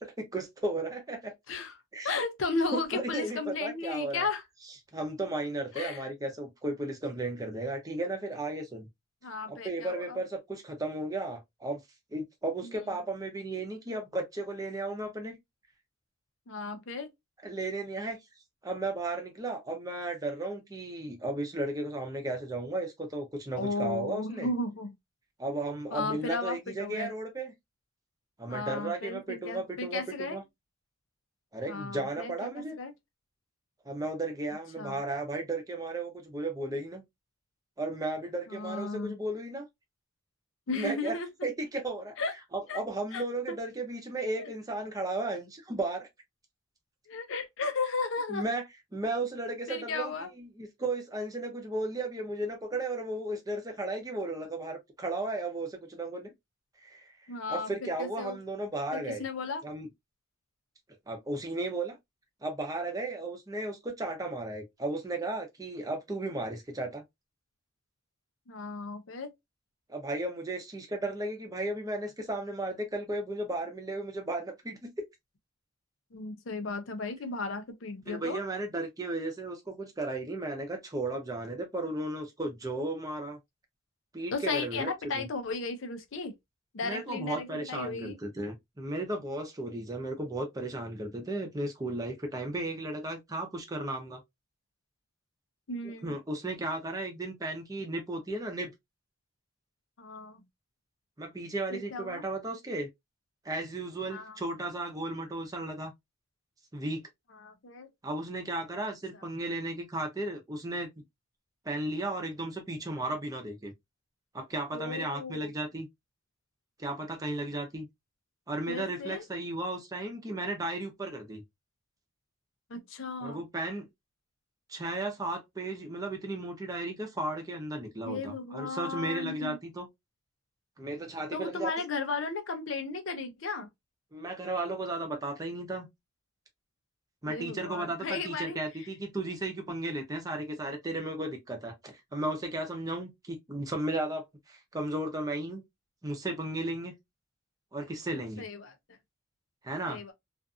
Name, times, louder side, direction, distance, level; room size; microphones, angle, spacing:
voice 1, 0.2-1.3 1.9-2.1 2.9-4.3 4.9-8.9 9.5-11.8 12.1-15.3 17.4-18.2 18.6-24.5 25.4-27.5 28.4-30.4 31.5-32.8 33.9-37.0 37.8-39.7 40.8-41.2 41.4-42.1 42.5-46.1 48.3-48.6 48.9-50.1 50.4-56.3 56.8-57.1 57.5-59.2 59.6-59.9 61.1-62.0 62.4-67.0 69.9-74.9 78.1-83.4 84.1-85.3 86.8-94.2 95.8-98.7 101.2-102.9 103.4-105.9 106.7-107.0 108.0-110.9 111.6-113.7 114.3-115.9 116.8-117.9 118.5-121.4 123.2-123.9 124.7-129.9 130.8-131.7 134.1-135.9 137.2-145.6 146.0-146.9 147.7-148.4 149.6-150.0, right 2 dB, 20° right, 0.6 m, -35 dB
voice 2, 2.0-4.4 5.7-6.0 9.2-10.2 12.6-12.8 16.5-17.1 23.6-24.9 25.9-27.1 28.5-30.4 31.7-32.9 34.8-35.0 38.5-39.2 40.7-41.3 42.2-42.3 42.7-42.8 43.1-43.6 44.4-44.5 47.1-48.4 49.7-50.3 57.3-58.4 58.9-59.6 68.5-69.3 76.1-78.4 84.3-86.4 86.7-88.2 95.7-96.1 100.0-100.4 101.7-102.3 104.1-104.4 107.3-107.9 114.7-115.5 118.7-119.2 122.7-123.4 128.0-129.6 131.3-133.7 137.3-138.9 148.4-149.0 149.9-150.1, left 3 dB, 85° left, 0.6 m, -35 dB
2.5 x 2.5 x 2.3 m
head